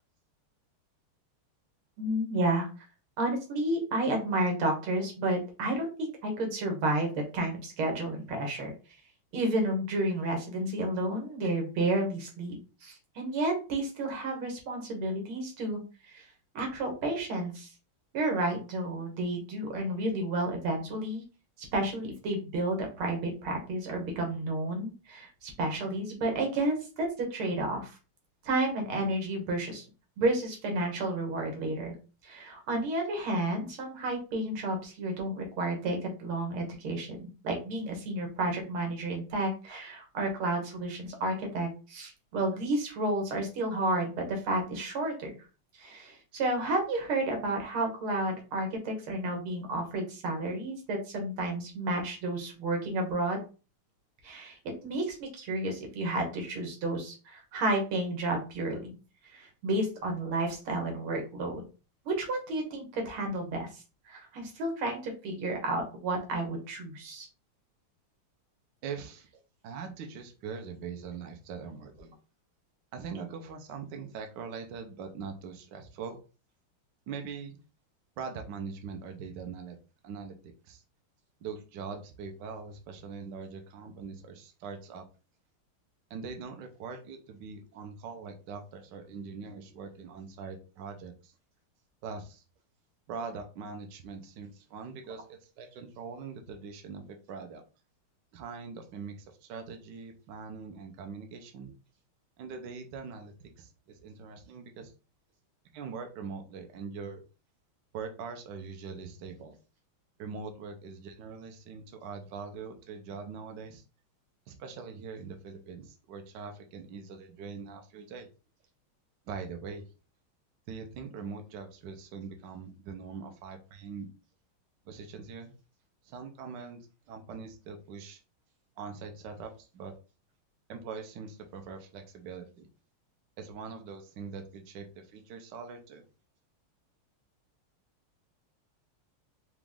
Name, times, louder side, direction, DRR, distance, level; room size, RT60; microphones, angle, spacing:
voice 1, 2.0-2.7 3.2-5.9 6.2-8.7 9.3-16.3 16.6-17.7 18.1-21.2 21.7-28.0 28.4-29.8 30.2-32.0 32.2-45.3 45.7-53.4 54.2-54.6 54.8-59.0 59.3-61.6 62.1-67.3, right 1 dB, 85° right, 2 dB, 2.1 m, -31 dB
voice 2, 68.8-69.3 69.6-72.1 72.9-76.2 77.1-77.6 78.2-79.8 80.0-80.4 80.6-80.8 81.4-85.0 86.1-91.3 92.0-92.4 93.1-97.6 98.3-101.7 102.4-104.9 105.7-107.2 107.9-109.5 110.2-113.8 114.5-118.3 119.3-119.8 120.7-124.1 124.9-125.5 126.0-126.8 127.1-128.2 128.8-129.9 130.7-132.7 133.4-136.0, right 5 dB, 65° right, 4 dB, 1.2 m, -42 dB
5.0 x 2.4 x 3.5 m, 0.34 s
omnidirectional pair, 2.3 m